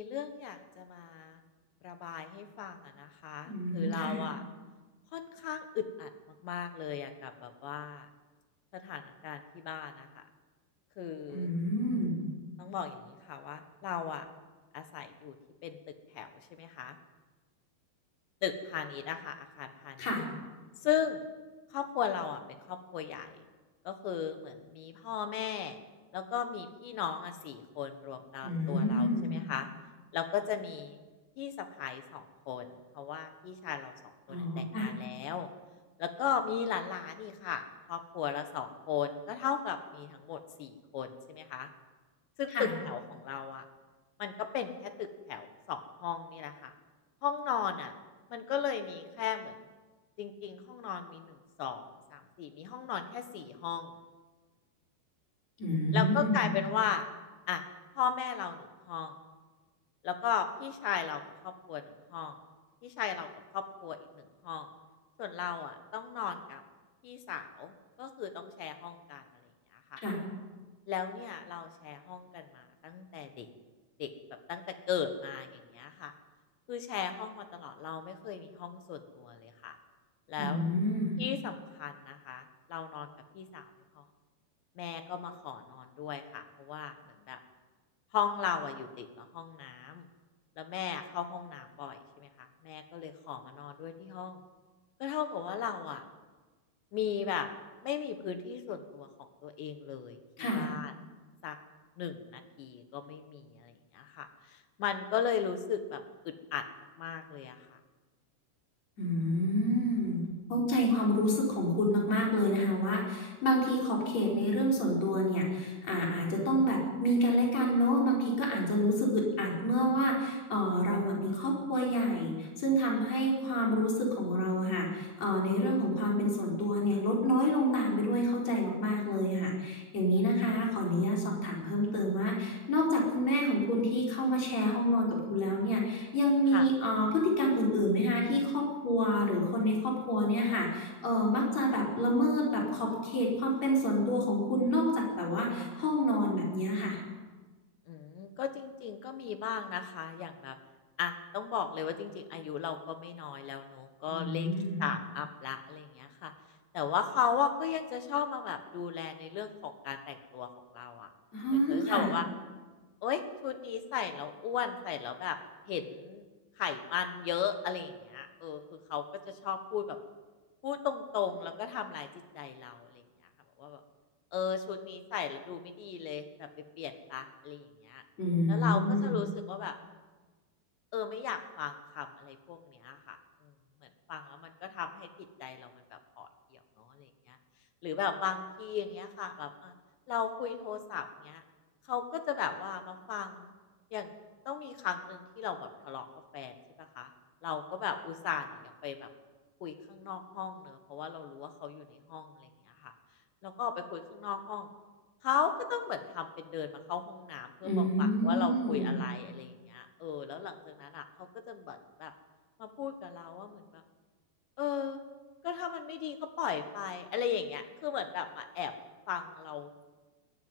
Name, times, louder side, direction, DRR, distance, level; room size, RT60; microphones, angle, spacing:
voice 1, 0.0-1.4 1.8-4.4 5.1-6.1 6.4-8.1 8.7-10.2 11.0-11.5 12.6-14.3 14.7-15.4 15.6-15.8 16.1-17.0 18.4-20.1 20.8-21.2 21.7-23.3 23.9-25.8 26.1-29.7 30.1-31.0 31.4-33.9 34.3-35.5 36.0-41.7 42.4-43.7 44.2-46.7 47.2-47.9 48.3-49.6 50.2-53.9 55.9-57.1 57.5-57.6 58.0-59.1 60.0-62.4 62.8-63.3 63.5-64.7 65.2-66.6 67.0-69.2 69.7-70.0 70.9-73.5 74.0-74.1 74.5-76.1 76.7-79.8 80.3-80.6 81.2-83.1 83.4-83.7 84.0-84.1 84.8-87.0 87.3-87.4 88.1-90.1 90.6-94.4 95.0-96.0 96.9-97.5 97.8-99.1 99.4-100.9 101.4-101.6 102.0-106.6 107.0-107.8 130.2-130.3 136.5-136.7 147.9-150.6 151.0-154.5 154.8-156.3 156.7-161.1 161.5-162.3 163.0-165.4 165.7-166.2 166.6-170.0 170.6-172.1 172.4-173.0 173.6-173.8 174.3-176.5 176.8-178.0 178.5-179.8 180.9-183.2 184.1-185.1 185.4-186.3 186.8-187.4 187.8-189.7 190.1-191.4 191.9-193.5 193.9-194.1 194.5-196.1 196.3-196.5 196.8-197.1 197.4-199.1 199.6-202.5 202.8-202.9 203.4-204.7 205.2-212.1 212.6-213.8 214.6-215.0 215.4-218.7 219.1-219.7, left 8 dB, 80° left, 8 dB, 3.6 m, -36 dB
voice 2, 3.5-4.2 11.3-12.2 20.0-20.2 28.4-29.4 34.3-34.9 42.5-42.7 55.6-56.4 70.0-70.2 80.4-81.2 100.4-100.7 109.0-147.0 154.1-154.8 161.3-162.1 178.2-179.2 207.6-208.9, equal, 40° left, -2 dB, 5.5 m, -29 dB
22.0 x 12.5 x 9.8 m, 1.3 s
omnidirectional pair, 5.0 m